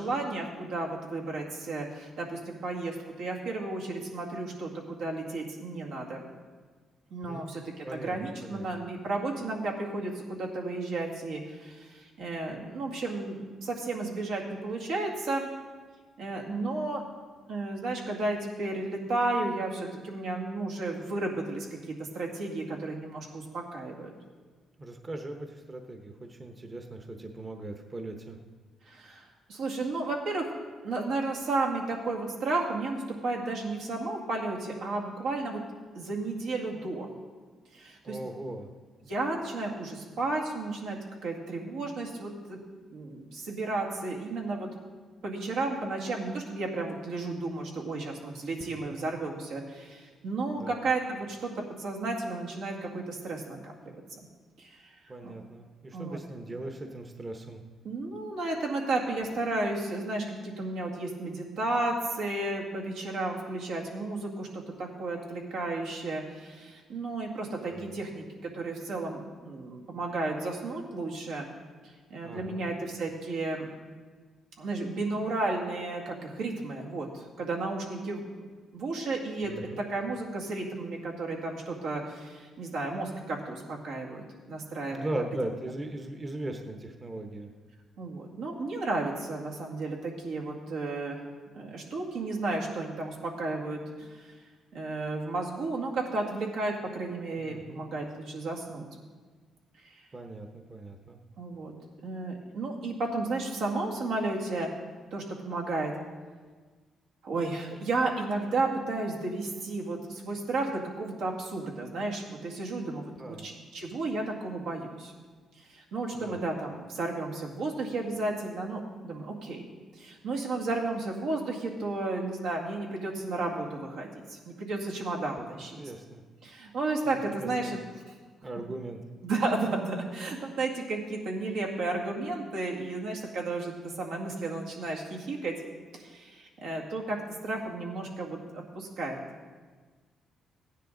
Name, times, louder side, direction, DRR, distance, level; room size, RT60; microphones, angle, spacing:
voice 1, 0.0-6.3 7.1-15.5 16.2-17.0 17.5-24.1 28.9-30.5 30.8-35.6 35.9-37.1 37.7-38.2 39.1-42.6 42.9-44.9 45.2-51.5 51.8-54.2 54.6-54.9 55.2-55.3 55.9-56.2 57.8-71.5 71.8-73.7 74.6-78.5 78.7-85.1 88.0-91.2 91.5-94.3 94.7-98.9 99.8-100.0 101.4-101.7 102.0-104.7 105.1-105.9 107.2-113.1 113.4-115.1 115.5-119.7 119.9-125.8 126.4-127.8 129.2-135.5 135.9-137.2 137.4-139.2, right 2 dB, 85° right, -2 dB, 2.1 m, -33 dB
voice 2, 7.8-8.2 8.4-8.8 24.8-28.4 38.1-38.7 48.6-49.0 50.6-50.8 55.1-57.6 67.7-68.0 72.2-72.7 79.4-79.8 84.9-87.5 97.4-97.9 100.1-101.2 113.2-113.5 116.1-116.4 125.4-125.5 125.7-126.2 127.1-127.8 128.4-129.0, right 1 dB, 30° right, 4 dB, 0.9 m, -39 dB
15.0 x 9.9 x 3.9 m, 1.4 s
cardioid pair, 90°, 0 cm